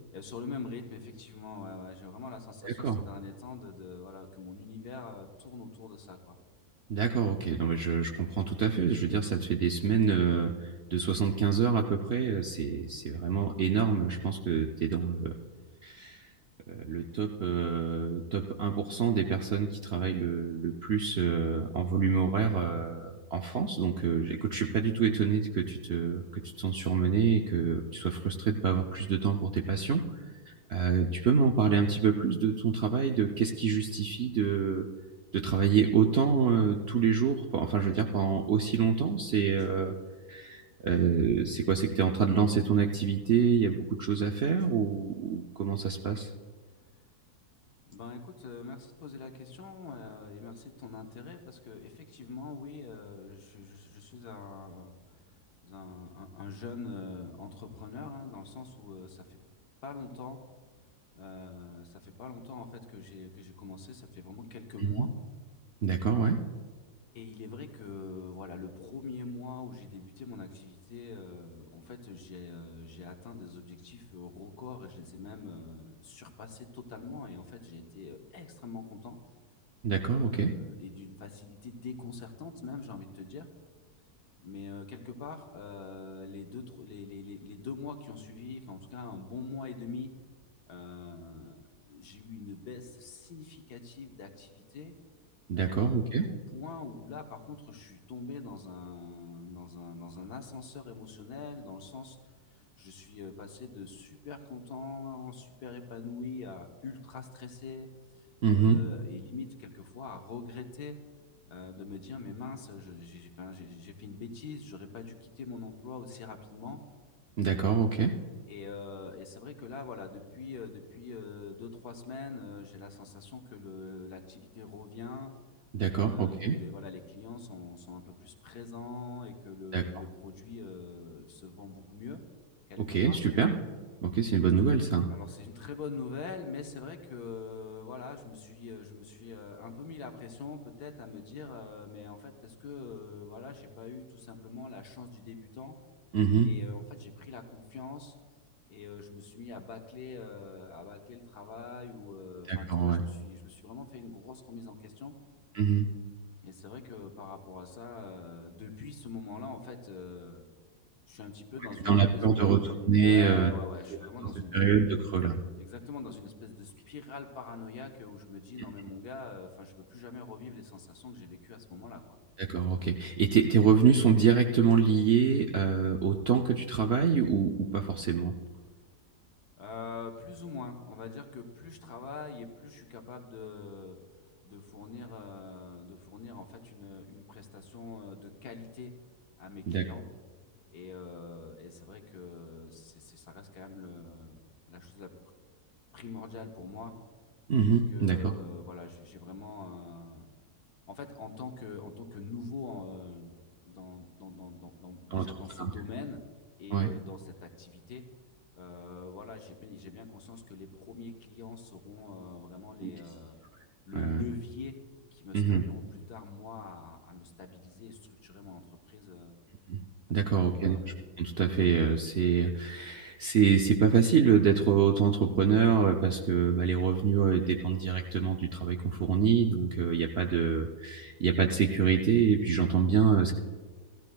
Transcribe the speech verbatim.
Et sur le même rythme, effectivement, ouais, ouais, j'ai vraiment la sensation ces D'accord. derniers temps de de voilà, que mon univers, heu, tourne autour de ça, quoi. D'accord, OK. Non, mais je je comprends tout à fait. Je veux dire, ça te fait des semaines, heu, de soixante-quinze heures à peu près, heu, c'est c'est vraiment énorme. Je pense que tu es dans le, heu, le top, heu, top un pour cent des personnes qui travaillent le le plus, heu, en volume horaire, heu, en France. Donc, heu, j écoute, je suis pas du tout étonné que tu te que tu te sens surmené et que tu sois frustré de pas avoir plus de temps pour tes passions. Heu, tu peux m'en parler un petit peu plus de ton travail? De qu'est-ce qui justifie de de travailler autant, heu, tous les jours? Enfin, je veux dire pendant aussi longtemps? C'est, heu heu, c'est quoi? C'est que tu es en train de lancer ton activité, il y a beaucoup de choses à faire ou ou comment ça se passe? Ben, écoute, heu, merci de poser la question, heu, et merci de ton intérêt parce qu'effectivement, oui, heu, je je je suis un un un un jeune, heu, entrepreneur, hein, dans le sens où, heu, ça fait pas longtemps, heu, ça fait pas longtemps, en fait, que j'ai que j'ai commencé, ça fait vraiment quelques Mmh mh. mois. D'accord, ouais. Et il est vrai que, voilà, le premier mois où j'ai débuté mon activité, heu, en fait, j'ai, heu, j'ai atteint des objectifs, heu, records et je les ai même, heu, surpassés totalement et en fait, j'ai été, heu, extrêmement content, D'accord, OK. heu, et d'une facilité déconcertante même, j'ai envie de te dire. Mais, heu, quelque part, heu, les deux tr les les les les deux mois qui ont suivi, enfin, en tout cas, un bon mois et demi, heu, j'ai eu une baisse significative d'activité. D'accord, Heu, OK. au point où là, par contre, je suis tombé dans un dans un dans un ascenseur émotionnel, dans le sens, je suis, heu, passé de super content, super épanoui à ultra stressé, Mmh mh. heu, et limite quelquefois à regretter, heu, de me dire: «Mais mince, je j'ai j'ai enfin, j'ai j'ai fait une bêtise, j'aurais pas dû quitter mon emploi aussi rapidement». D'accord, OK. Et heu et c'est vrai que là, voilà, depuis, heu, depuis, heu, deux trois semaines, heu, j'ai la sensation que le l'activité revient, D'accord, heu, OK. que voilà, les clients sont sont un peu plus présents et que le le D'accord. produit, heu, se vend beaucoup mieux, quelque OK, part. super. OK, c'est une bonne nouvelle ça. Alors c'est une très bonne nouvelle, mais c'est vrai que, voilà, je me suis, heu, je me suis, heu, un peu mis la pression peut-être à me dire, heu: «Mais en fait, est-ce que, heu, voilà, j'ai pas eu tout simplement la chance du débutant?» Mmh Et heu, mh. en fait, j'ai pris la confiance et heu, je me suis mis à bâcler, heu, à bâcler le travail ou heu, enfin, tu D'accord, vois, je ouais. me suis je me suis vraiment fait une grosse remise en question Mmh mh. et c'est vrai que par rapport à ça, heu, depuis ce moment-là, en fait, heu, je suis un petit peu Ouais, dans tu es une dans la espèce peur de de retourner, ouais, heu, ouais, ouais, je suis vraiment dans dans cette une période de creux là. exactement, dans une espèce de spirale paranoïaque où je me dis: «Non mais mon gars, heu, enfin, je veux plus jamais revivre les sensations que j'ai vécues à ce moment-là, quoi». D'accord, OK. Et tes tes revenus sont directement liés, heu, au temps que tu travailles ou ou pas forcément? Heu, plus ou moins. On va dire que plus je travaille et plus je suis capable de de fournir, heu, de fournir en fait une, une prestation, heu, de qualité à mes clients D'accord. et heu et c'est vrai que c'est c'est ça reste quand même le la chose la plus primordiale pour moi puisque, Mmh mh. D'accord. heu, voilà, j'ai j'ai vraiment un en fait, en tant que en tant que nouveau en, heu, dans dans dans dans dans Dans déjà dans ce l'entrepreneuriat. domaine et Ouais. heu, dans cette activité, heu, voilà, j'ai bé j'ai bien conscience que les premiers clients seront, heu, vraiment les, heu, le Ouais, ouais. levier qui me Mmh serviront mh. plus tard, moi, à à me stabiliser et structurer mon entreprise, heu, Mmh mh. D'accord, OK, donc voilà. je comprends tout à fait, heu, c'est c'est c'est pas facile, heu, d'être auto-entrepreneur, heu, parce que, bah, les revenus, heu, dépendent directement du travail qu'on fournit, donc heu, il y a pas de il y a pas de sécurité et puis j'entends bien, heu, ce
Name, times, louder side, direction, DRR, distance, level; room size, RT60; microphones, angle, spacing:
voice 1, 0.1-6.4 47.9-54.9 55.6-59.4 59.8-60.4 61.1-65.1 67.1-79.2 80.1-83.5 84.4-90.1 90.7-91.6 91.9-94.9 95.5-102.2 102.5-107.9 108.1-111.0 111.5-116.8 118.5-125.3 125.9-132.2 132.7-133.2 135.1-145.8 146.4-148.1 148.7-155.1 156.4-160.4 161.1-162.6 163.0-164.7 164.9-165.0 165.5-172.2 179.6-184.0 184.4-188.9 189.4-190.1 190.7-194.4 194.7-195.1 195.9-196.9 197.9-200.3 200.9-203.4 203.6-206.2 206.6-208.0 208.5-213.4 213.9-214.7 215.1-218.6 218.9-219.4 220.1-220.8, left 4 dB, 80° left, 3 dB, 1.5 m, -44 dB
voice 2, 2.6-3.0 6.9-15.3 15.8-16.2 16.7-30.1 30.5-34.9 35.3-39.9 40.3-46.3 64.8-65.1 65.8-66.4 79.8-80.5 95.5-96.3 108.4-108.9 117.4-118.2 125.7-126.6 129.7-129.8 132.8-133.6 134.0-135.1 146.1-146.6 152.5-153.0 155.5-155.9 161.8-162.6 162.9-163.5 164.5-165.4 172.4-178.3 189.7-189.8 197.5-198.3 205.1-205.3 205.6-205.7 206.7-206.9 212.8-212.9 214.0-214.2 215.3-215.6 219.7-219.8 220.1-220.8 221.2-233.3, right 6 dB, 65° right, 3 dB, 0.6 m, -26 dB
15.5 x 14.0 x 2.3 m, 1.5 s
omnidirectional pair, 1.7 m